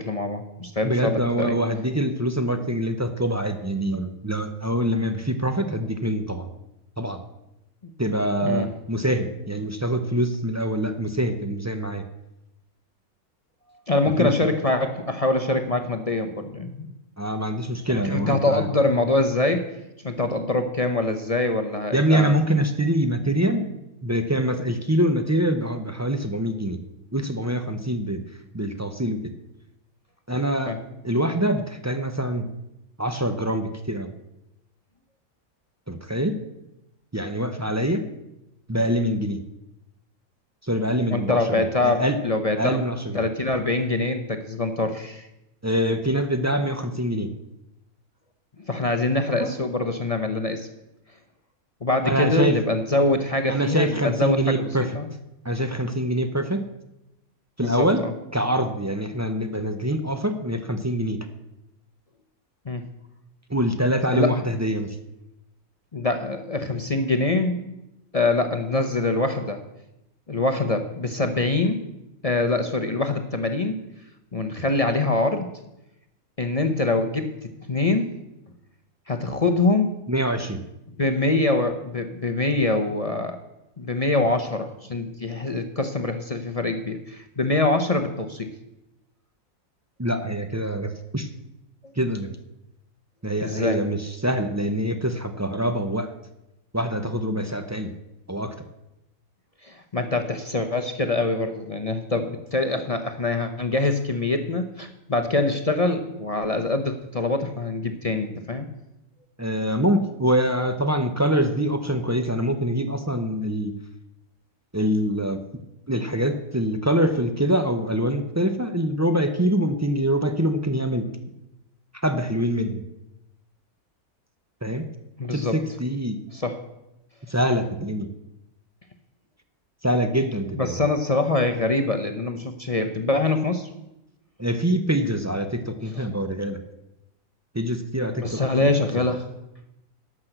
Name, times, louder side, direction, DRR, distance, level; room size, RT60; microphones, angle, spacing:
voice 1, 0.0-1.6 8.4-8.7 13.9-16.9 17.9-19.6 20.0-22.4 30.7-30.8 41.1-42.8 43.1-45.3 48.6-50.7 51.8-54.7 54.9-55.1 57.6-58.1 62.7-62.8 64.1-64.5 65.9-67.6 68.1-69.6 70.3-71.8 72.2-73.8 74.3-75.5 76.4-78.1 79.1-79.9 81.0-83.4 83.8-88.5 93.4-93.8 99.6-108.7 125.2-125.6 126.3-126.6 130.5-133.7 135.9-136.1 138.2-139.3, left 2 dB, 35° left, 6 dB, 0.6 m, -24 dB
voice 2, 0.8-6.5 7.0-7.2 8.0-12.0 14.2-14.5 17.2-18.7 21.9-23.7 24.0-26.8 27.1-28.2 28.5-29.2 30.3-30.8 31.0-32.5 33.0-34.1 35.9-36.4 37.1-38.1 38.7-39.4 40.6-42.2 42.6-43.3 45.6-47.3 52.0-52.6 53.5-54.9 55.4-56.6 57.6-58.0 58.3-61.2 63.5-64.9 80.1-80.6 90.0-91.3 92.0-92.3 93.2-96.1 96.7-97.9 98.3-98.5 109.4-113.7 114.7-115.4 115.9-121.0 122.0-122.8 124.6-124.9 125.3-126.2 127.3-128.1 129.8-130.8 134.4-136.6 137.5-138.4 138.9-139.0, equal, 20° right, 7 dB, 0.5 m, -24 dB
12.0 x 6.1 x 7.9 m, 0.90 s
omnidirectional pair, 1.5 m